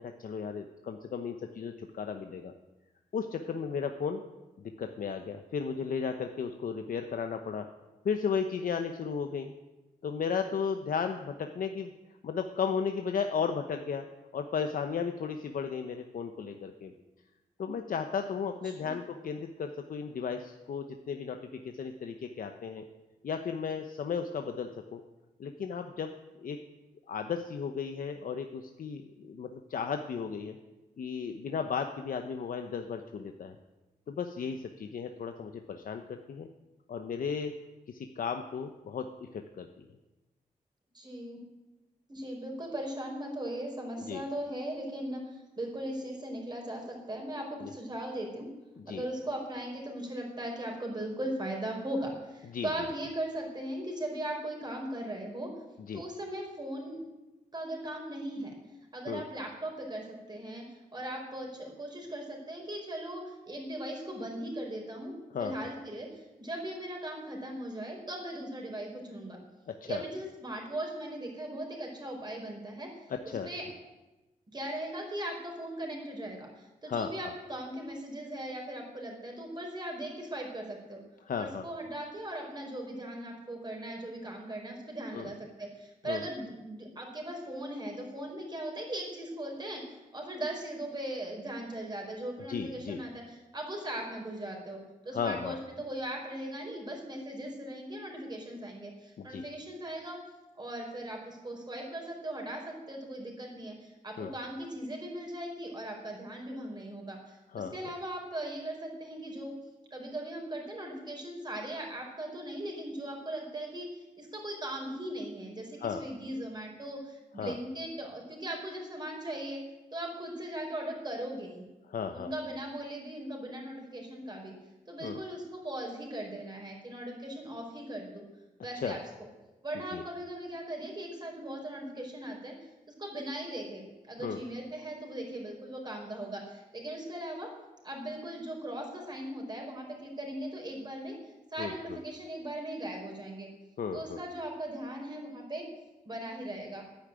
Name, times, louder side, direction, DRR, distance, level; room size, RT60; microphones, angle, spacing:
voice 1, 0.0-2.5 3.1-4.2 4.6-7.7 8.0-9.5 10.0-11.9 12.2-14.0 14.3-16.9 17.6-22.9 23.2-25.0 25.4-26.1 26.4-26.6 27.1-30.6 31.0-33.6 34.1-36.5 36.9-37.5 37.9-39.8 44.1-44.2 47.6-47.7 48.9-49.0 52.5-52.9 55.9-56.0 59.1-59.2 65.3-65.7 69.7-70.0 73.1-73.5 76.9-77.3 81.2-81.6 85.1-85.3 86.0-86.2 92.5-93.0 95.1-95.6 99.2-99.4 104.2-104.3 107.5-107.8 115.8-116.0 117.4-117.5 121.9-122.3 125.0-125.2 128.8-128.9 129.9-130.0 134.2-134.4 141.6-141.7 143.8-144.2, left 6 dB, 75° left, 6 dB, 0.8 m, -35 dB
voice 2, 40.9-41.4 42.1-48.5 48.9-55.5 55.9-57.0 57.5-58.5 58.9-65.1 65.4-69.4 69.9-73.6 74.5-81.0 81.4-94.8 95.0-100.2 100.6-109.5 109.9-119.6 119.9-121.6 122.1-124.5 124.9-128.2 128.6-129.3 129.6-132.7 133.0-137.5 137.8-143.5 143.9-145.6 146.0-146.8, right 1 dB, 30° right, 1 dB, 4.5 m, -39 dB
10.5 x 10.0 x 9.1 m, 1.1 s
wide cardioid pair, 100°, 15 cm